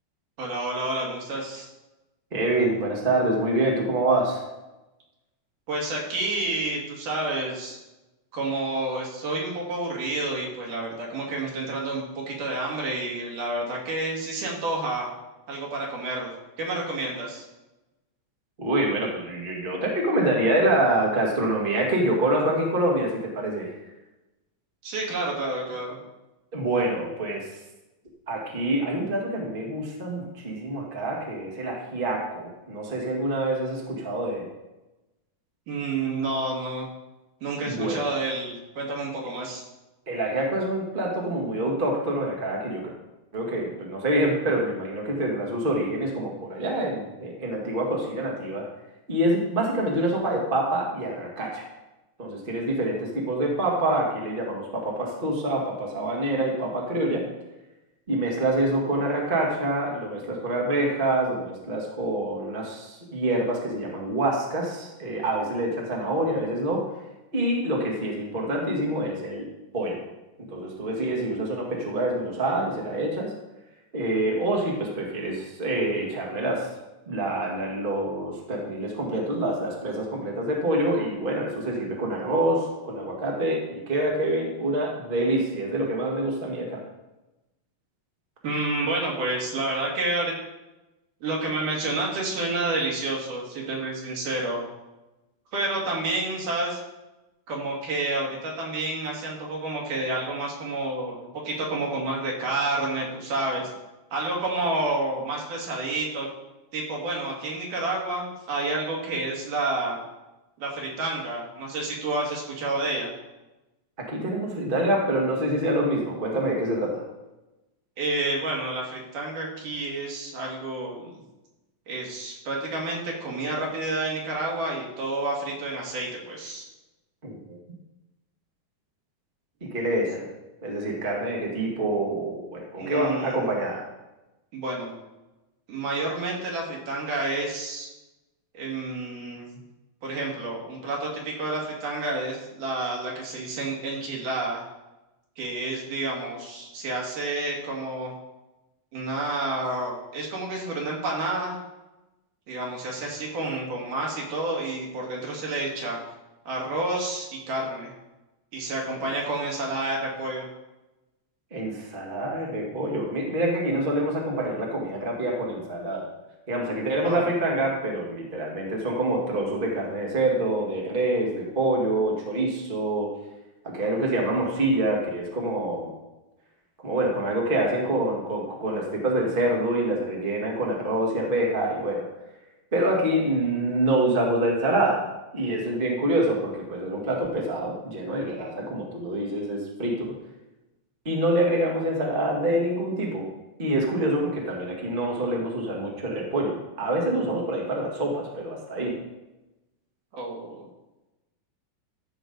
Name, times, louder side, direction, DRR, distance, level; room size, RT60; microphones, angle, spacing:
voice 1, 0.4-1.7 5.7-7.8 8.3-15.1 15.5-16.3 16.6-17.5 24.8-26.0 35.7-36.9 37.4-39.6 88.4-90.3 91.2-94.7 95.5-96.8 97.5-103.7 104.1-106.3 106.7-110.0 110.6-113.1 118.0-121.2 121.9-126.7 132.8-133.5 134.5-134.9 135.7-137.9 138.5-139.6 140.0-144.6 145.4-148.1 148.9-151.6 152.5-156.0 156.5-157.9 158.5-160.5 167.0-167.3 200.1-200.7, right 2 dB, 70° right, -2 dB, 3.5 m, -29 dB
voice 2, 2.3-4.4 18.6-23.7 26.5-27.5 28.3-34.5 37.6-38.0 40.1-42.9 43.3-48.7 49.1-51.6 52.2-57.2 58.1-66.8 67.3-69.5 69.7-70.0 70.4-73.3 73.9-76.7 77.1-86.8 114.0-117.0 127.2-127.6 129.6-130.3 130.6-133.8 161.5-166.1 166.5-173.1 173.6-175.9 176.8-182.0 182.7-185.0 185.3-190.2 191.0-193.3 193.6-199.0, right 1 dB, 25° right, -2 dB, 1.3 m, -26 dB
14.0 x 6.2 x 4.0 m, 1.0 s
omnidirectional pair, 3.9 m